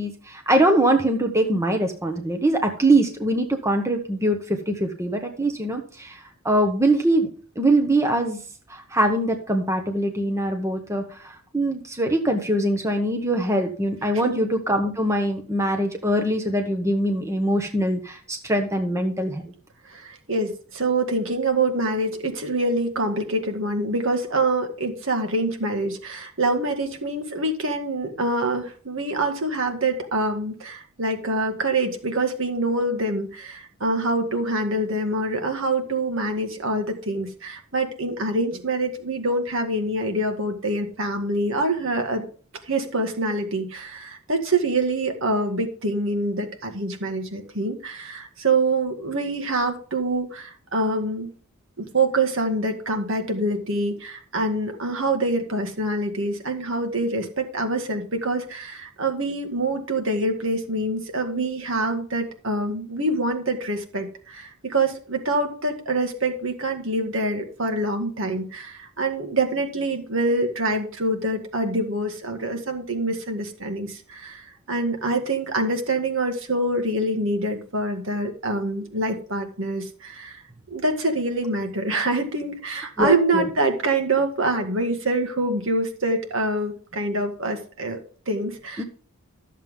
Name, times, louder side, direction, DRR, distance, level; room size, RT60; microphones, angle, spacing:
voice 1, 0.0-7.3 7.5-8.4 8.7-19.5 83.0-83.5 88.8-88.9, right 1 dB, 15° right, 4 dB, 1.2 m, -23 dB
voice 2, 19.9-42.3 42.7-51.3 51.8-80.4 80.7-88.0 88.3-88.8, right 2 dB, 60° right, 4 dB, 2.0 m, -25 dB
13.0 x 7.4 x 3.7 m, 0.43 s
head